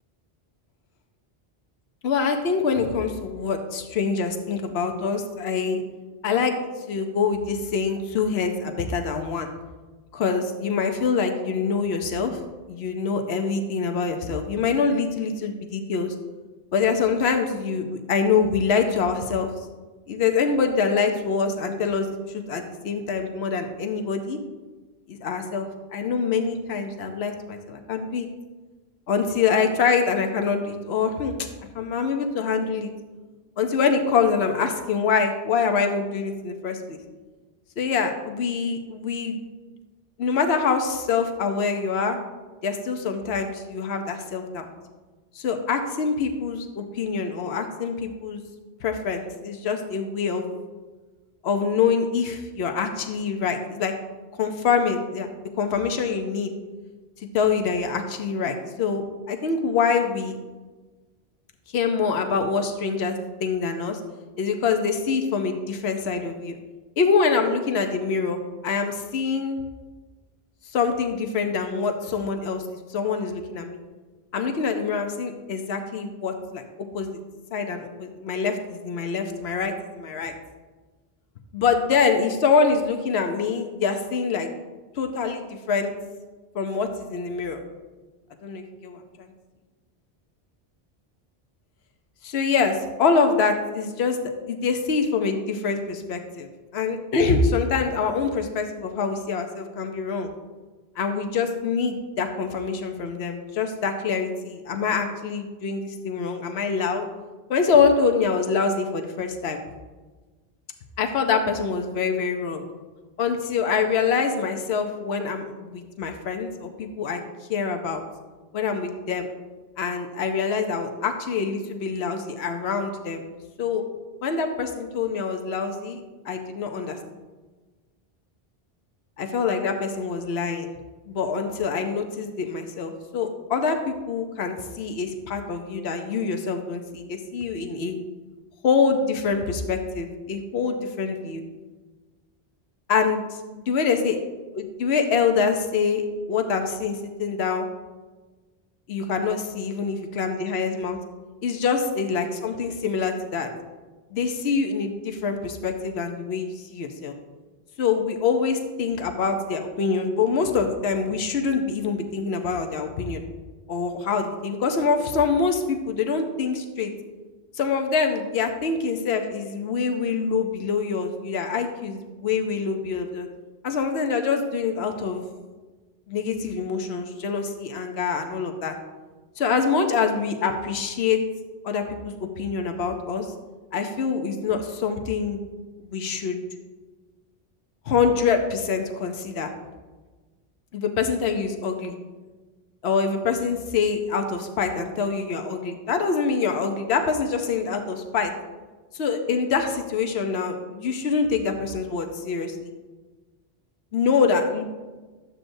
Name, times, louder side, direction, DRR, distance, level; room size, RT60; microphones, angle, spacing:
voice 1, 2.0-5.8 6.2-6.6 6.9-9.5 10.1-12.4 12.7-16.1 16.7-19.5 20.1-24.4 25.1-28.3 29.1-31.3 31.7-32.9 33.6-37.0 37.8-39.4 40.2-42.2 42.6-44.7 45.3-48.4 48.8-50.4 51.4-53.9 54.4-55.3 55.6-56.5 57.2-60.4 61.7-64.0 64.4-66.5 67.0-68.4 68.6-69.6 70.7-73.8 74.3-76.6 76.9-77.1 77.5-80.3 81.5-84.5 85.0-85.9 86.5-87.6 88.4-89.3 92.2-96.5 96.7-100.3 101.0-107.1 107.5-109.6 111.0-112.6 113.2-117.2 117.5-118.0 118.5-119.3 119.8-123.2 123.6-123.8 124.2-126.0 126.3-127.0 129.2-130.7 131.1-138.0 138.6-141.4 142.9-143.2 143.6-144.1 144.5-146.0 146.3-147.7 148.9-151.0 151.4-153.5 154.1-157.2 157.8-163.2 163.7-166.9 167.5-173.3 173.6-175.2 176.1-178.7 179.4-181.2 181.6-183.3 183.7-185.4 185.8-186.4 187.9-189.5 190.7-192.0 192.8-198.3 198.9-202.7 203.9-204.6, left 5 dB, 85° left, 5 dB, 1.0 m, -25 dB
11.5 x 7.7 x 2.6 m, 1.3 s
omnidirectional pair, 1.0 m